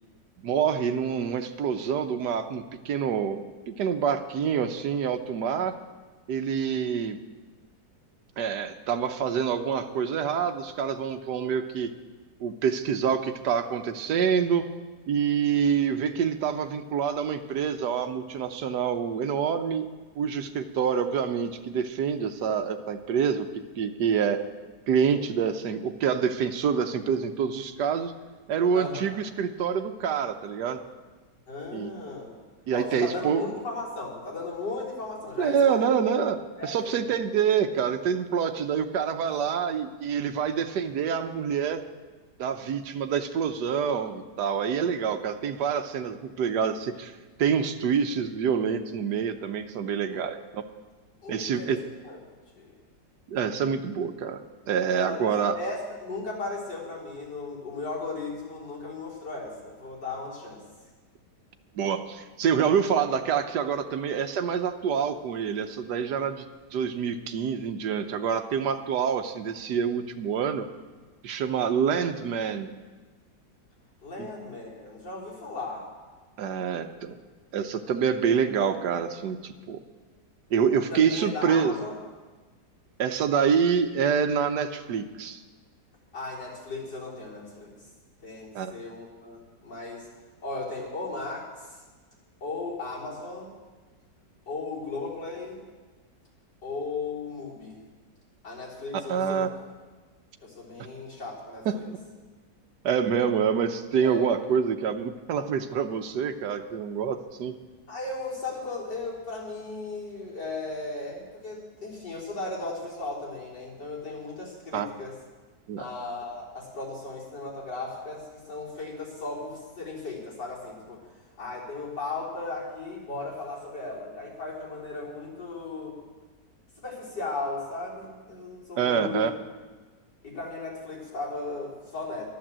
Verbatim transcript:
morre numa explosão de uma, um pequeno, pequeno barquinho assim em alto mar. Ele estava fazendo alguma coisa errada, os caras vão, vão meio que o, pesquisar o que estava acontecendo e ver que ele estava vinculado a uma empresa, a uma multinacional enorme, cujo escritório, obviamente, que defende essa, essa empresa, que, que, que é cliente dessa, o que é defensor dessa empresa em todos os casos, era o ah. antigo escritório do cara, tá ligado? Ah. E, e aí tem... Tá dando muita informação, tá dando muita informação. Já não, não, não. É só pra você entender, cara. Entende o plot. Daí o cara vai lá e, e ele vai defender a mulher da vítima da explosão e tal. Aí é legal, cara. Tem várias cenas muito legais, assim. Tem uns twists violentos no meio também que são bem legais. Então, esse, esse... É, essa é muito boa, cara. É, agora... Essa nunca apareceu pra mim. No... O meu algoritmo nunca me mostrou essa. Vou dar uma chance. Boa. Você já ouviu falar daquela que agora também... Essa é mais atual com ele. Essa daí já era de dois mil e quinze em diante. Agora tem uma atual, assim, desse último ano, que chama Landman. Landman, já ouvi falar. É, então, essa também é bem legal, cara, assim, tipo... Eu, eu fiquei surpreso. Essa daí é na Netflix. Ah, Netflix eu não tenho Netflix. Tem que ah. ser uma... Mas, ó, eu tenho ou Max, ou Amazon, ou Globoplay, ou Mubi. A Netflix ah. eu Eu sou bem chato com a Netflix. É mesmo, é, mas tem alguma coisa que ela fez pra você, cara, que você não gosta, assim? Ah, eu, sabe, eu, pra mim, é... Porque, enfim, eu sou da área do audiovisual também, né? Então eu tenho muitas críticas ah. às produções cinematográficas que são feitas só por serem feitas, sabe assim? Tipo, ah, eu tenho pauta aqui, bora falar sobre ela. Aí faz de uma maneira muito superficial, sabe? Eu não sou muito... É, é. E pra mim a Netflix estava só nela.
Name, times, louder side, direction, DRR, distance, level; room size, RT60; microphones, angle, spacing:
voice 1, 0.4-5.7 6.3-7.2 8.4-11.9 12.4-14.6 15.1-19.9 20.2-24.4 24.9-28.1 28.5-30.8 31.7-31.9 32.7-33.4 35.4-36.4 36.6-41.8 42.4-47.1 47.4-50.6 51.3-51.8 53.3-54.4 54.7-55.5 61.7-66.4 66.7-70.7 71.2-72.7 74.2-74.3 76.4-77.2 77.5-79.8 80.5-81.7 83.0-85.4 88.5-88.7 99.1-99.5 101.6-101.7 102.8-107.5 114.7-114.9 115.7-115.8 128.8-129.3, right 7 dB, 75° right, 7 dB, 1.5 m, -26 dB
voice 2, 28.7-29.2 31.5-32.4 32.7-35.9 36.6-37.0 39.2-39.4 50.1-50.3 51.2-51.8 52.0-52.2 52.6-52.8 54.9-60.6 74.0-75.9 80.9-81.9 86.1-87.9 88.2-90.1 90.4-91.8 92.4-93.6 94.5-95.6 96.6-97.8 98.4-99.5 100.4-101.8 104.0-104.4 107.9-115.2 115.8-121.0 121.4-126.0 126.8-129.2 130.2-132.3, left 3 dB, 85° left, -6 dB, 4.7 m, -36 dB
12.0 x 11.5 x 7.5 m, 1.3 s
omnidirectional pair, 1.8 m